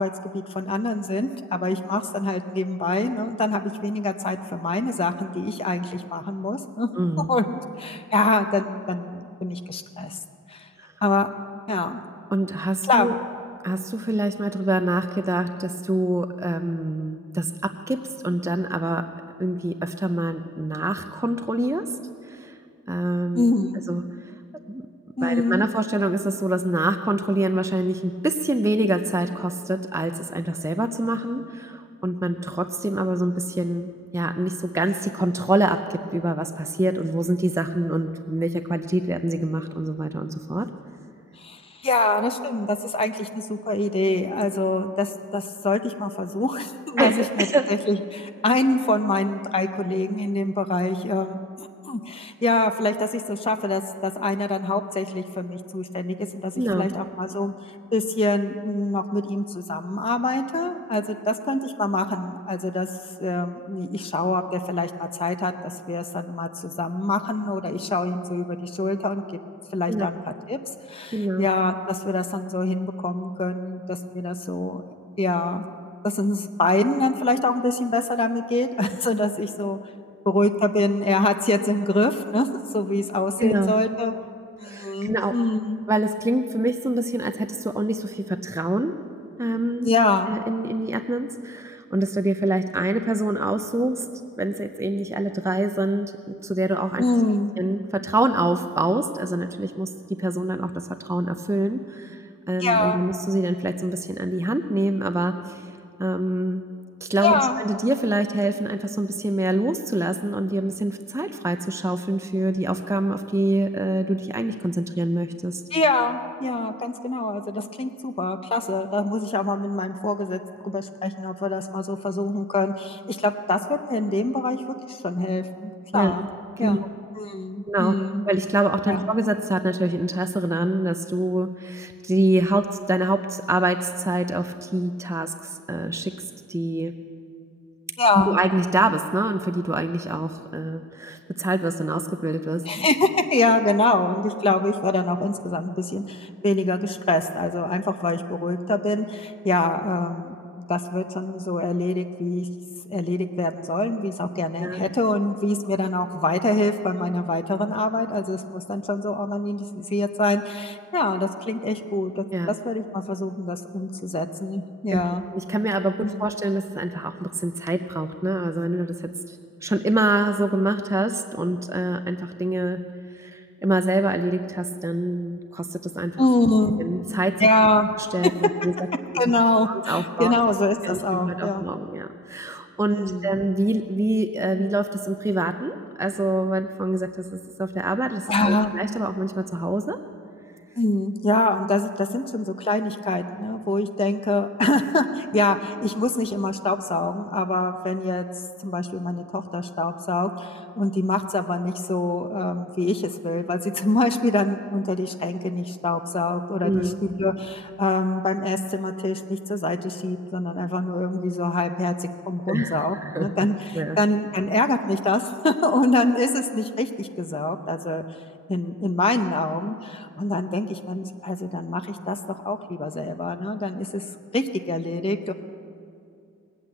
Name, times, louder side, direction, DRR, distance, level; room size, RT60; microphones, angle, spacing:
voice 1, 0.0-6.9 7.3-10.2 10.5-10.7 11.0-11.3 11.7-12.0 12.9-13.1 23.3-23.8 25.2-25.6 41.4-57.5 57.9-62.9 63.2-69.2 69.7-70.2 70.5-70.6 70.9-74.8 75.2-75.7 76.0-79.8 80.3-82.5 82.7-84.1 84.6-85.8 89.8-90.3 97.0-97.5 102.6-103.0 107.2-107.6 115.7-124.6 124.9-126.3 126.6-126.8 127.2-128.2 128.9-129.1 138.0-138.4 142.7-152.5 152.9-162.2 162.6-165.2 166.0-166.3 176.2-176.8 177.4-177.9 179.1-181.6 182.9-183.4 188.3-188.7 190.8-198.3 198.6-218.0 218.5-224.0 224.3-225.3, left 2 dB, 25° left, 9 dB, 0.6 m, -24 dB
voice 2, 7.0-7.3 10.8-10.9 12.3-13.1 13.6-18.0 18.2-19.0 19.4-21.8 22.3-22.5 22.9-23.4 23.9-24.0 24.7-24.8 25.2-40.7 47.0-47.6 56.6-56.9 69.9-70.1 71.1-71.5 83.4-83.7 84.6-85.3 85.9-88.9 89.4-90.0 90.3-94.0 94.4-96.1 96.4-97.0 97.6-99.9 100.2-100.7 101.0-105.7 106.0-106.7 107.0-115.6 125.9-126.1 126.6-126.9 127.7-127.9 128.3-136.1 136.5-136.9 138.2-142.9 154.6-154.9 162.3-162.5 164.9-165.0 165.3-169.4 169.6-172.8 173.1-176.2 176.8-177.3 178.1-178.7 179.7-180.3 180.8-190.0 206.6-207.0 212.5-213.5 213.7-214.0, right 1 dB, 15° right, 8 dB, 0.5 m, -25 dB
20.0 x 8.2 x 8.8 m, 2.4 s
head